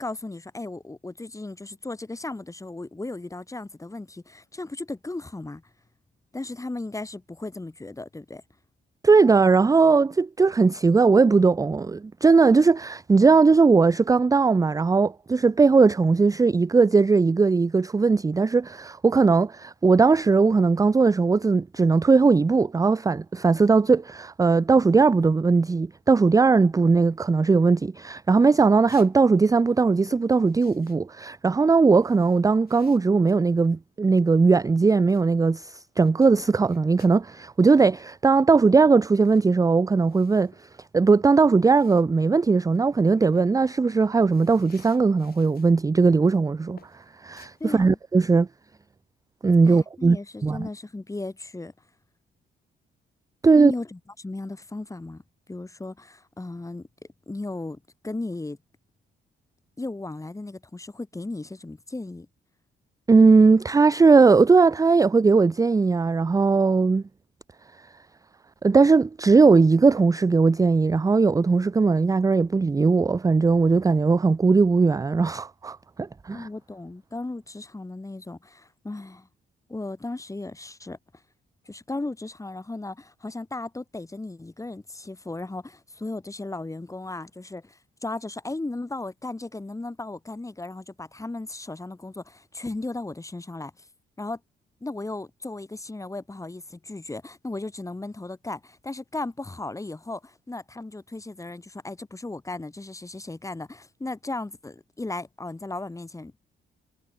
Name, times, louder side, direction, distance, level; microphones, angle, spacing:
voice 1, 0.0-5.6 6.3-8.4 47.6-48.0 49.7-51.7 53.6-55.2 55.5-56.9 57.3-58.6 59.8-62.3 76.3-79.3 79.7-81.0 81.7-93.9 94.2-94.4 94.8-106.4, left 2 dB, 15° left, 3.4 m, -36 dB
voice 2, 9.0-40.7 40.9-48.5 49.4-50.2 50.4-50.7 53.4-53.7 63.1-67.0 68.6-76.5, right 4 dB, 15° right, 0.5 m, -19 dB
sound 1, 28.0-29.2 29.5-35.6 35.9-37.3 37.6-37.7 37.9-42.4 42.7-43.0 43.3-45.8 46.1-46.4 46.8-47.8, left 7 dB, 50° left, 5.6 m, -57 dB
cardioid pair, 90°, 20 cm